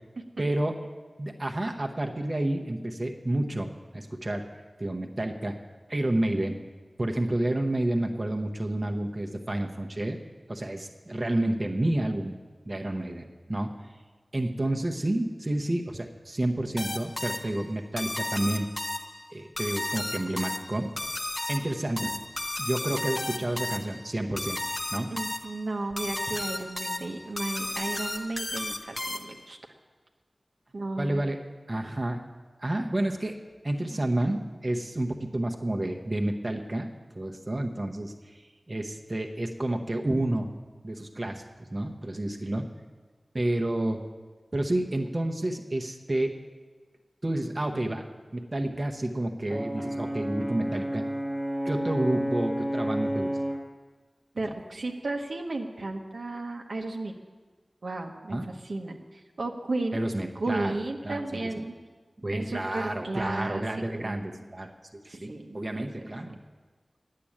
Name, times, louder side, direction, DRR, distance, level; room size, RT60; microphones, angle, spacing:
voice 1, 0.4-0.8 1.2-4.5 4.8-5.6 5.9-6.6 7.0-10.2 10.5-12.3 12.6-13.9 14.3-18.7 19.3-20.9 21.5-22.2 22.6-24.6 24.9-25.1 31.0-31.4 31.7-32.2 32.6-33.4 33.6-40.5 40.8-42.7 43.3-44.1 44.5-46.4 47.2-48.1 48.3-51.0 51.6-53.3 58.3-58.5 59.9-60.8 61.0-61.4 62.2-64.7 65.0-66.4, right 1 dB, 40° right, 2 dB, 0.9 m, -30 dB
sound 1, 16.8-29.5, left 1 dB, 35° left, 0.5 m, -34 dB
voice 2, 25.1-29.6 30.7-31.2 54.3-57.1 57.8-59.0 59.4-60.0 60.3-61.7 62.3-63.6 64.0-64.2 65.1-65.9, right 2 dB, 80° right, 2 dB, 1.0 m, -34 dB
Brass instrument, 49.5-53.7, equal, 10° right, 1.1 m, -31 dB
10.0 x 7.7 x 8.6 m, 1.4 s
wide cardioid pair, 70°, 0 cm